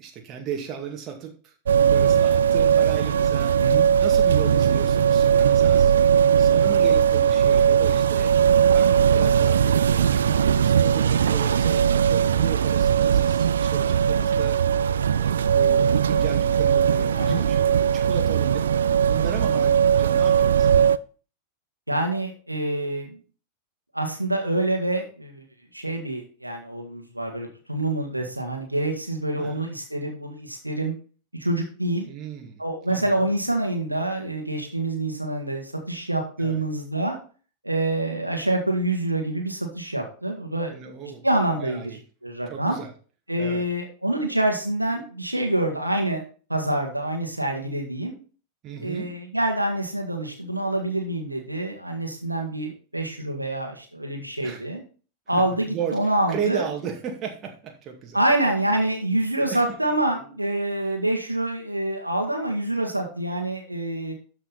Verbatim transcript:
İşte kendi eşyalarını satıp parasını attığın parayla mesela nasıl bir yol izliyorsunuz? Mesela sana mı gelip danışıyor ya da işte ben bu kadar para veriyorum, atıyorum kuru parasını sizin dışarı çıktığınızda o ikinci el dükkanı oluyor, başka bir şey oluyor, çikolata olabilir. Bunlara mı hakim olacaksın? Ne yapıyorsun mesela? Yani, eee, aslında öyle ve, eee, şey bir, yani, oğlumuz var, böyle tutumlu mu desem, hani, gereksiz böyle He. onu isterim, bunu isterim bir çocuk değil. Hımm, O mesela o anladım. nisan ayında, eee, geçtiğimiz nisan ayında satış Evet. yaptığımızda, eee, aşağı yukarı yüz euro gibi bir satış yaptı. Bu da Ne ciddi o! anlamda Bayağı iyi. bir Çok rakam. güzel. Evet. Eee, onun içerisinden bir şey gördü aynı pazarda, aynı sergide diyeyim. Hı hı. Eee, geldi annesine danıştı. "Bunu alabilir miyim?" dedi. Annesinden bir beş euro veya, işte, öyle bir şeydi. Aldı gitti, Borç, onu kredi aldı. aldı. Çok güzel. Aynen, yani, yüz euro sattı ama, eee, beş euro, eee, aldı ama yüz euro sattı. Yani, eee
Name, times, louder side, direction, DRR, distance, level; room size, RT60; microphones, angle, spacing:
voice 1, 0.0-3.5 4.0-5.9 6.4-8.3 8.7-14.6 15.4-18.7 19.1-20.9 29.4-29.7 32.1-32.6 32.9-33.1 36.4-36.6 40.7-41.3 41.6-42.0 42.5-42.9 43.4-43.6 48.6-49.1 54.4-54.6 55.3-55.4 55.7-56.0 56.3-58.2 59.5-59.6, right 8 dB, 30° right, 2 dB, 2.1 m, -35 dB
sound 1, 1.7-21.0, right 8 dB, 65° right, 0.4 m, -19 dB
voice 2, 21.9-23.2 23.9-25.4 25.7-30.9 31.3-32.1 32.6-37.2 37.6-40.7 41.2-42.8 43.3-46.2 46.5-48.2 48.8-54.8 55.3-56.7 58.1-64.1, right 1 dB, 85° right, 2 dB, 1.8 m, -26 dB
12.5 x 5.2 x 4.1 m, 0.39 s
figure-of-eight pair, 90°, 0 cm